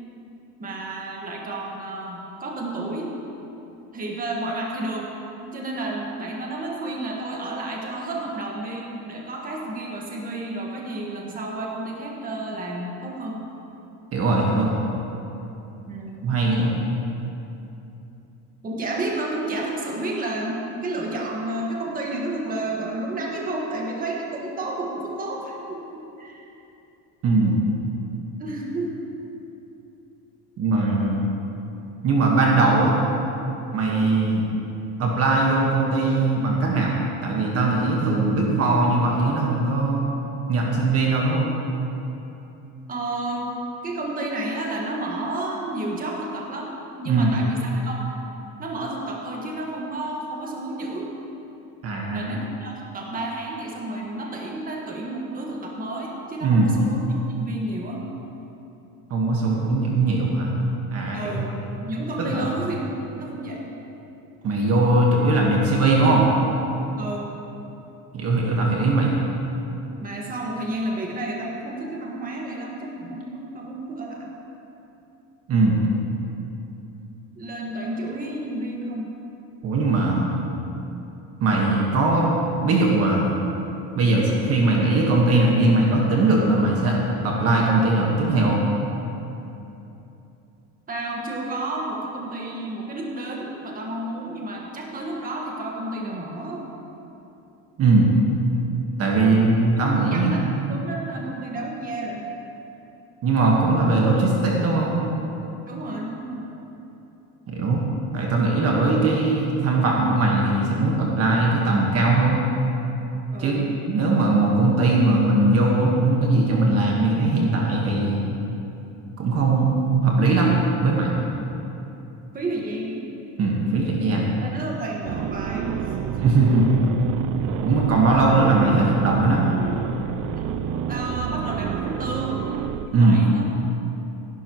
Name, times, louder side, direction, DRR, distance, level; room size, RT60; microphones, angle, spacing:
voice 1, 0.6-3.1 3.9-5.1 5.4-13.4 15.9-16.3 18.6-26.5 28.4-29.0 42.9-43.5 43.8-46.7 47.0-48.1 48.6-51.1 52.1-58.0 61.1-61.5 61.8-63.7 67.0-67.3 70.0-74.3 77.4-79.1 90.9-96.6 99.2-99.5 100.1-102.3 105.7-106.5 113.3-113.7 121.4-121.5 122.3-123.1 124.4-126.2 130.6-132.5 132.8-133.5, right 2 dB, 25° right, -2 dB, 1.6 m, -31 dB
voice 2, 14.1-14.8 16.2-16.7 27.2-27.6 30.6-31.3 32.0-32.9 33.7-34.4 35.0-36.9 37.2-40.0 40.5-41.5 47.0-47.3 51.8-52.3 56.4-56.7 59.1-60.5 60.9-61.4 62.2-62.6 64.4-66.3 68.1-69.2 75.5-75.8 79.6-80.4 81.4-82.4 82.6-83.3 83.9-87.0 87.2-88.6 97.8-98.1 99.0-100.6 103.2-105.1 107.5-107.8 108.1-112.5 113.4-113.6 113.9-118.3 119.2-120.5 120.8-121.1 123.4-124.4 126.2-126.7 127.6-129.5 132.9-133.2, right 2 dB, 40° right, -2 dB, 1.5 m, -20 dB
sound 1, 125.1-132.9, right 9 dB, 60° right, 0.5 m, -29 dB
16.0 x 11.0 x 3.1 m, 2.9 s
cardioid pair, 135°, 35 cm